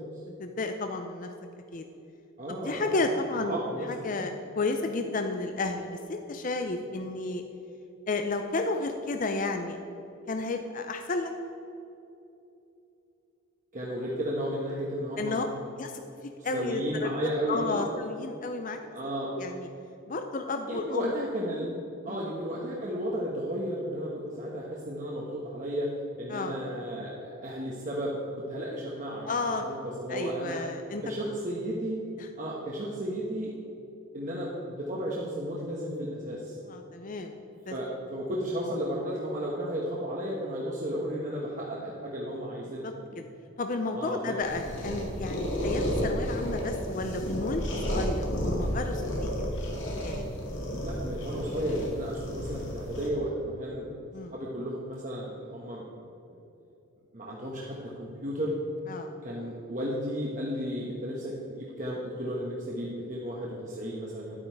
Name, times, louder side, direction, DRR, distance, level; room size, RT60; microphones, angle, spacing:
voice 1, 0.3-1.3 1.7-1.9 2.5-3.6 3.9-4.3 4.5-7.4 8.1-9.8 10.3-11.3 15.2-15.4 15.8-16.0 16.4-18.8 19.3-19.7 20.1-21.1 22.1-22.3 26.3-26.6 29.3-29.8 30.1-31.0 32.2-32.3 36.7-37.4 37.7-37.8 42.8-43.3 43.6-49.3 49.6-49.8 50.0-50.3 54.1-54.3 58.9-59.1, left 3 dB, 40° left, 5 dB, 0.5 m, -32 dB
voice 2, 2.4-3.0 3.4-4.2 13.7-15.5 16.5-17.8 18.9-19.3 20.7-21.7 22.0-25.9 26.2-28.1 28.5-30.6 31.0-32.0 32.4-33.5 34.1-36.6 37.7-42.8 43.9-44.4 50.7-53.9 54.3-55.8 57.1-58.5 59.2-64.4, equal, 35° right, -4 dB, 1.1 m, -33 dB
sound 1, 44.4-53.1, equal, 60° left, 1.9 m, -32 dB
11.0 x 8.8 x 4.6 m, 2.8 s
head